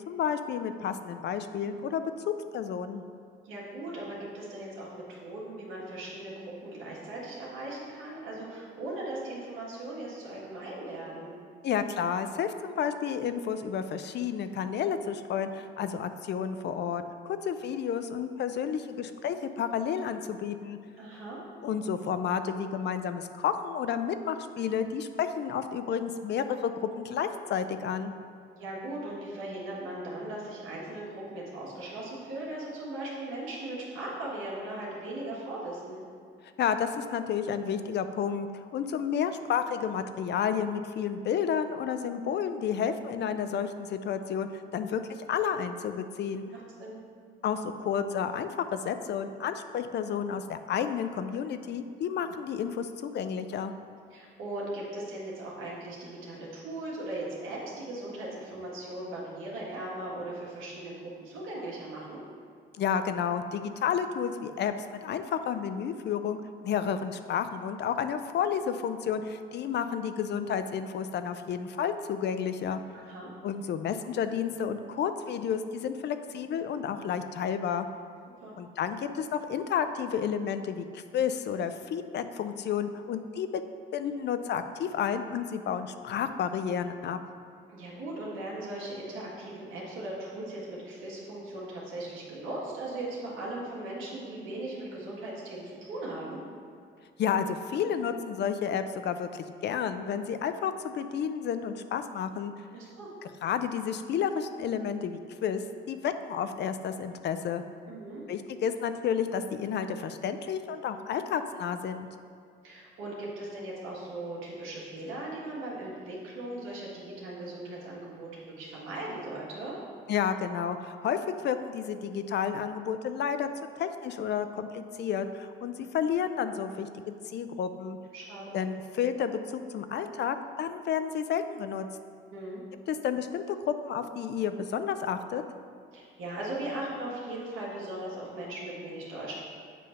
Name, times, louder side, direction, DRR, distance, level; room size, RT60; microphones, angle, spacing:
voice 1, 0.1-3.0 11.6-20.8 21.6-28.1 36.6-38.5 38.7-46.4 47.4-53.7 62.8-66.4 66.6-72.8 73.4-77.9 78.6-83.6 83.9-87.2 97.2-102.5 103.4-105.6 105.9-107.6 108.3-112.1 120.1-123.5 123.8-128.0 128.5-131.9 132.9-135.4, left 7 dB, 60° left, 10 dB, 0.4 m, -31 dB
voice 2, 3.4-11.3 21.0-21.4 28.5-36.0 46.4-47.0 54.1-62.2 72.9-73.3 78.4-78.5 87.7-96.4 102.7-103.1 107.9-108.2 112.6-119.8 128.1-128.6 132.3-132.6 135.9-139.4, right 1 dB, 90° right, -5 dB, 1.4 m, -38 dB
7.6 x 3.3 x 5.6 m, 2.3 s
cardioid pair, 90°, 20 cm